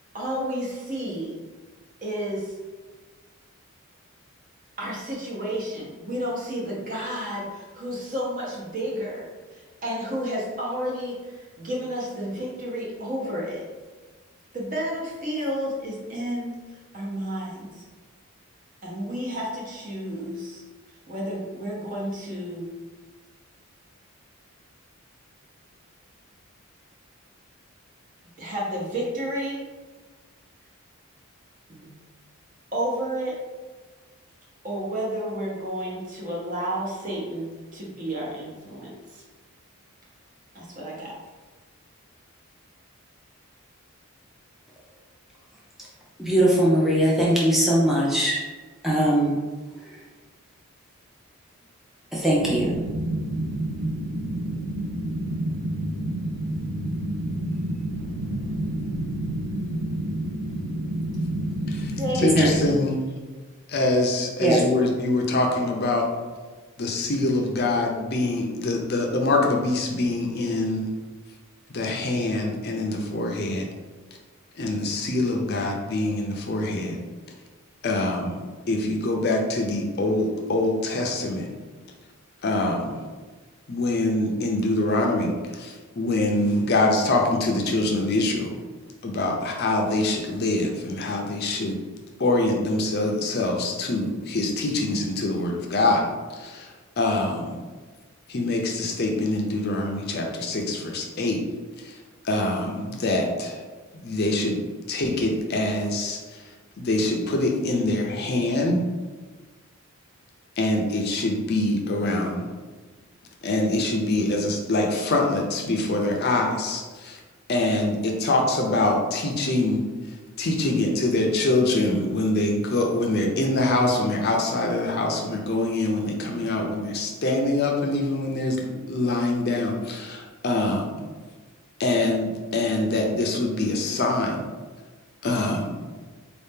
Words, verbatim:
all we see is our situation. We don't see the God who's so much bigger and who has already given us the victory over it. The battlefield is in our minds, and we have to choose whether we're going to have the victory over it, or whether we're going to allow Satan to be our influence. That's what I got. Beautiful, Maria. Thank you so much. Um, thank you. It's interesting as, as yeah. you, were, you were talking about the seal of God being, the, the, the mark of the beast being in the hand and in the forehead, and the seal of God being in the forehead. Um, if you go back to the Old, Old Testament, um, when in Deuteronomy, when God's talking to the children of Israel about how they should live and how they should orient themselves to his teachings and to the word of God. Um, he makes the statement in Deuteronomy chapter six, verse eight, um, that they should take it as, they should put it in their hand, and it should be around, and it should be as a, like frontlets before their eyes. And it talks about teaching teaching it to their children when they go, when they're in the house, when they're outside of the house, when they're going in, when they're coming out, when they're standing up, and even when they're lying down. Um, and and that this would be a sign. Um,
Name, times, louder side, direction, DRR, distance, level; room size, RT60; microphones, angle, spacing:
voice 1, 0.1-1.4 2.0-2.6 4.8-13.6 14.5-16.5 16.9-17.8 18.8-20.6 21.1-22.7 28.4-29.7 31.7-31.9 32.7-33.4 34.6-39.2 40.5-41.1 62.0-62.5, equal, 35° right, -4 dB, 1.0 m, -31 dB
voice 2, 46.2-48.4 48.8-49.4 52.1-52.8 62.2-62.5 64.4-64.6, right 1 dB, ahead, -6 dB, 0.6 m, -20 dB
sound 1, 52.4-62.7, right 1 dB, 85° right, 0.8 m, -29 dB
voice 3, 62.2-63.0 63.7-66.0 66.8-70.9 71.7-73.7 74.6-77.0 77.8-78.4 78.7-81.5 82.4-83.0 83.7-88.6 89.0-91.8 92.2-96.0 96.4-96.7 97.0-97.6 98.3-101.4 101.8-101.9 102.2-103.6 104.0-106.4 106.8-108.8 110.6-112.5 113.4-117.2 117.5-119.8 120.4-131.0 131.8-134.4 135.2-135.8, left 2 dB, 45° left, 1 dB, 0.5 m, -24 dB
4.1 x 2.7 x 3.6 m, 1.3 s
head